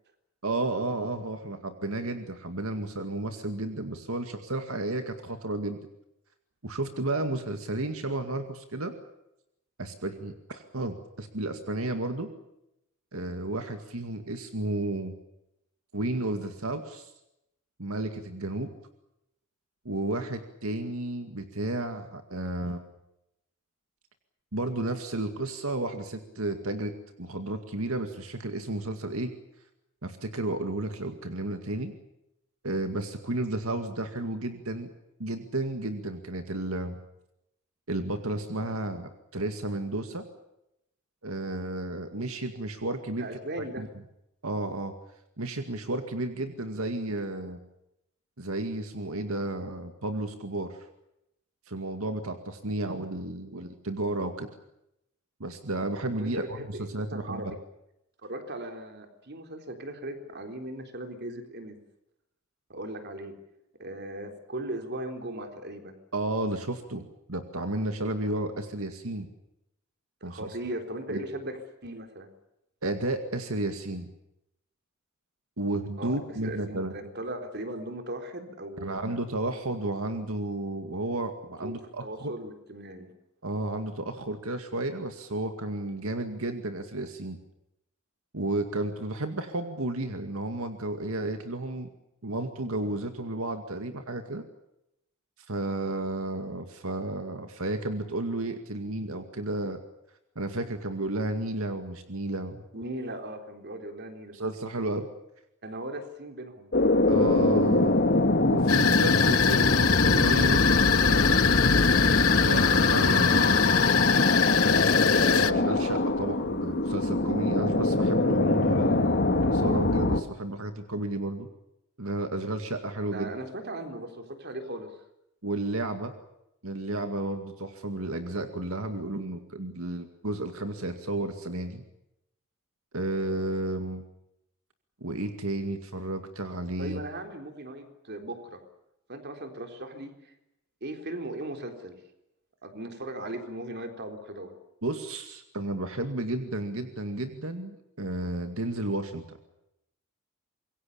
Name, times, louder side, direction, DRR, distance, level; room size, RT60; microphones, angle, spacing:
voice 1, 0.4-5.8 6.6-8.9 9.8-12.3 13.1-15.1 15.9-17.1 17.8-18.7 19.8-22.8 24.5-29.3 30.0-31.9 32.6-34.9 35.2-37.0 37.9-40.2 41.2-43.3 43.6-43.9 44.4-44.9 45.4-47.6 48.4-50.8 51.7-54.5 55.4-57.6 66.1-69.3 70.2-70.6 71.1-71.2 72.8-74.1 75.6-76.9 78.8-82.3 83.4-87.4 88.3-91.9 92.2-94.4 95.5-99.8 100.4-102.6 104.3-105.1 107.1-108.0 108.4-110.6 112.4-113.8 115.2-121.5 122.0-123.3 125.4-126.1 126.6-131.8 132.9-134.0 135.0-137.0 144.8-149.4, right 2 dB, 90° right, 7 dB, 2.2 m, -32 dB
voice 2, 43.2-43.8 56.1-57.6 58.2-61.8 62.7-63.3 63.8-66.0 70.2-72.3 76.0-76.1 76.4-79.2 81.6-83.1 102.7-104.3 105.6-106.7 123.1-124.9 136.8-138.6 139.1-140.3 140.8-142.0 142.6-144.5, right 1 dB, 50° right, 6 dB, 3.9 m, -38 dB
sound 1, 106.7-120.2, left 2 dB, 50° left, 1.7 m, -23 dB
sound 2, 108.7-115.5, left 8 dB, 85° left, 0.9 m, -24 dB
26.5 x 22.5 x 7.1 m, 0.84 s
head